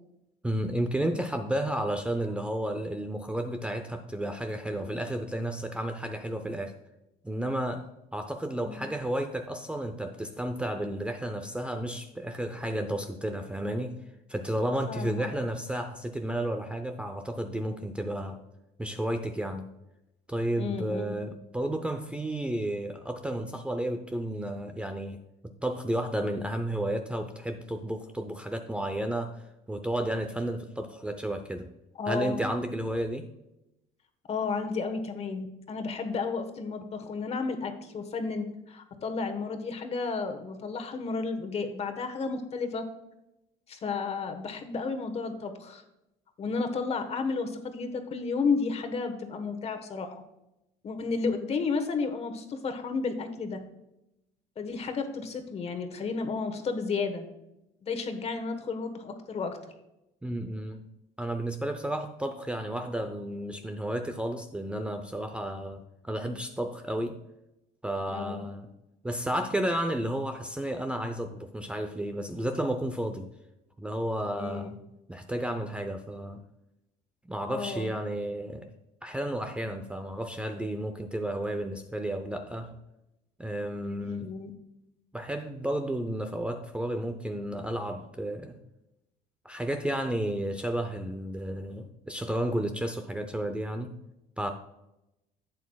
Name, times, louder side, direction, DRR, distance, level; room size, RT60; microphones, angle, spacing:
voice 1, 0.4-6.7 7.2-14.0 14.3-18.4 18.8-19.7 20.3-25.2 25.6-31.7 32.1-33.3 60.2-60.9 61.2-67.2 67.8-68.7 69.0-73.3 73.8-74.8 75.1-76.4 77.3-78.7 79.0-82.8 83.4-84.3 85.1-88.6 89.4-93.9 94.4-94.5, right 1 dB, 5° right, 6 dB, 0.6 m, -32 dB
voice 2, 14.9-15.4 20.6-21.2 32.0-32.4 34.3-42.8 43.7-45.8 46.4-50.2 50.8-53.6 54.6-57.3 57.8-59.6 68.1-68.5 74.3-74.7 77.5-78.0 84.0-84.5, left 4 dB, 40° left, 7 dB, 1.3 m, -32 dB
11.5 x 8.3 x 2.3 m, 0.89 s
cardioid pair, 120°, 17 cm